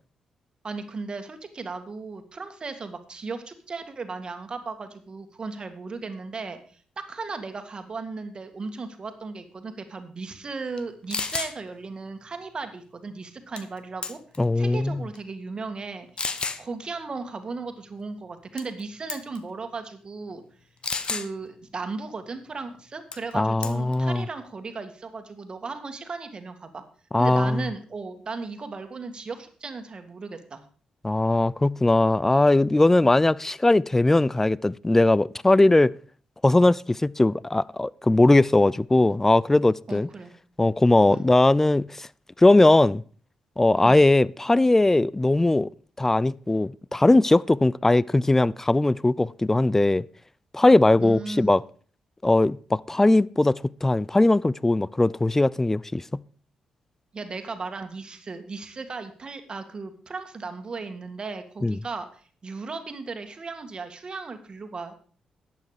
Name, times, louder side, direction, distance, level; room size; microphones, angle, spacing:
voice 1, 0.6-6.8 7.1-14.2 14.6-16.3 16.6-20.4 21.0-26.8 27.2-30.7 33.0-33.1 39.9-40.3 41.1-41.3 43.8-44.0 51.0-51.6 57.1-64.9, right 4 dB, 40° right, 1.8 m, -36 dB
sound 1, 10.8-10.9 11.1-11.5 13.6-13.8 14.0-14.4 15.1-15.2 16.2-16.6 18.6-18.8 19.1-19.4 20.8-21.3 23.1-23.3 23.6-23.9, left 4 dB, 45° left, 1.1 m, -30 dB
voice 2, 14.4-15.0 23.3-24.2 27.1-27.6 31.0-35.9 36.4-40.1 40.6-42.1 42.4-43.0 43.6-45.7 46.0-50.0 50.5-51.6 52.2-56.2 61.6-61.8, left 2 dB, 15° left, 0.4 m, -20 dB
11.5 x 8.3 x 4.9 m
cardioid pair, 65°, 2 cm